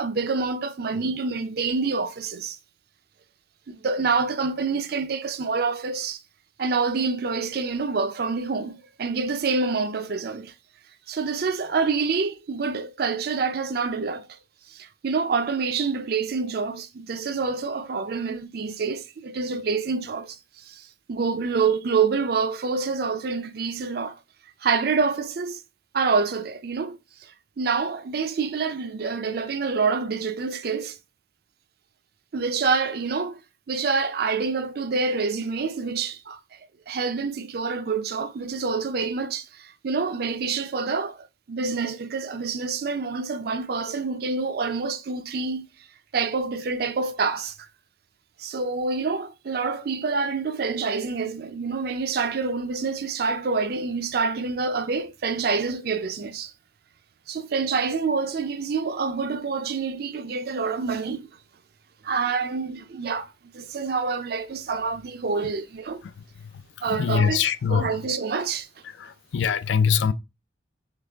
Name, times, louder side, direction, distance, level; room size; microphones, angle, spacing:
voice 1, 0.0-2.6 3.7-6.2 6.6-8.7 9.0-10.5 11.1-14.3 14.7-24.2 24.6-25.6 25.9-27.3 27.6-31.0 32.3-33.4 33.7-36.6 36.9-45.7 46.1-47.6 48.4-56.5 57.3-61.3 62.0-66.0 66.8-68.7, right 4 dB, 55° right, 0.4 m, -27 dB
voice 2, 66.9-67.9 69.0-70.1, left 6 dB, 75° left, 0.4 m, -23 dB
3.9 x 3.1 x 3.3 m
head